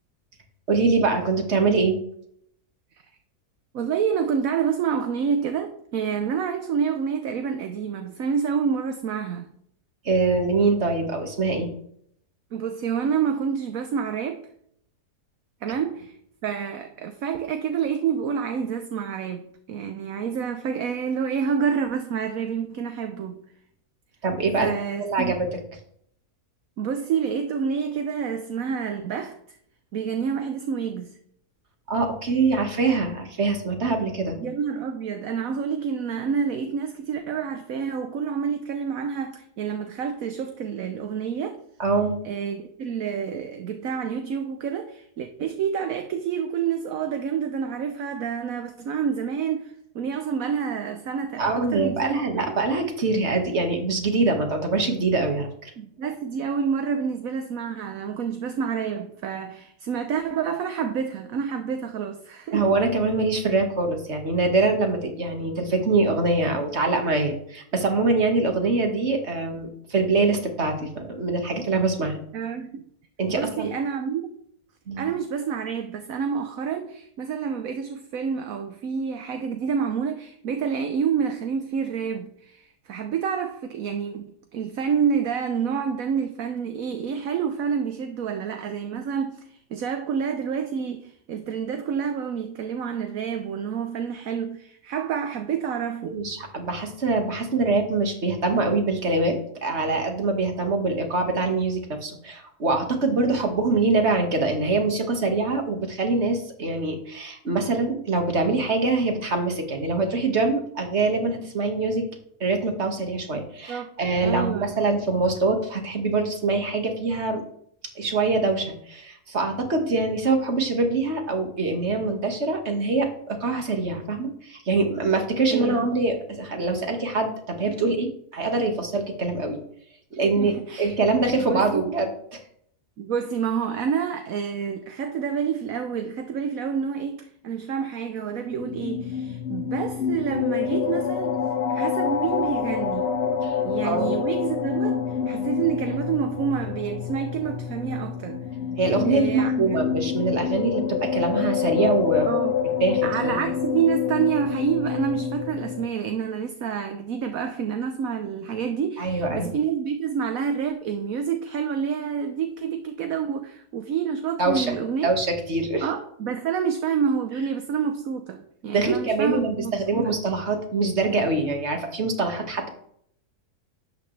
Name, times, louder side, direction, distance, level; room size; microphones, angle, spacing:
voice 1, 0.7-2.0 10.0-11.7 24.2-25.5 31.9-34.4 41.8-42.2 51.4-55.7 62.5-72.2 73.2-73.7 74.9-75.1 96.1-112.1 112.4-117.4 118.0-129.6 130.2-132.1 143.8-144.2 148.8-152.3 152.8-153.5 159.0-159.5 164.4-164.7 165.0-165.8 168.7-172.7, right 3 dB, 45° right, 2.0 m, -24 dB
voice 2, 3.7-9.5 12.5-14.4 15.6-16.2 16.4-23.5 24.6-25.4 26.8-29.4 29.9-31.2 34.4-41.6 42.2-52.6 55.8-62.6 72.3-72.8 73.3-74.3 75.0-84.2 84.5-96.2 113.7-113.9 114.2-114.8 125.5-125.9 130.4-130.9 131.4-131.9 133.0-141.4 141.7-143.2 143.6-148.4 149.0-149.8 152.2-152.5 153.0-165.1 165.8-169.7, right 7 dB, 65° right, 1.2 m, -28 dB
ab merge atmos, 138.5-155.9, left 7 dB, 55° left, 0.8 m, -27 dB
12.5 x 9.0 x 3.3 m
omnidirectional pair, 1.6 m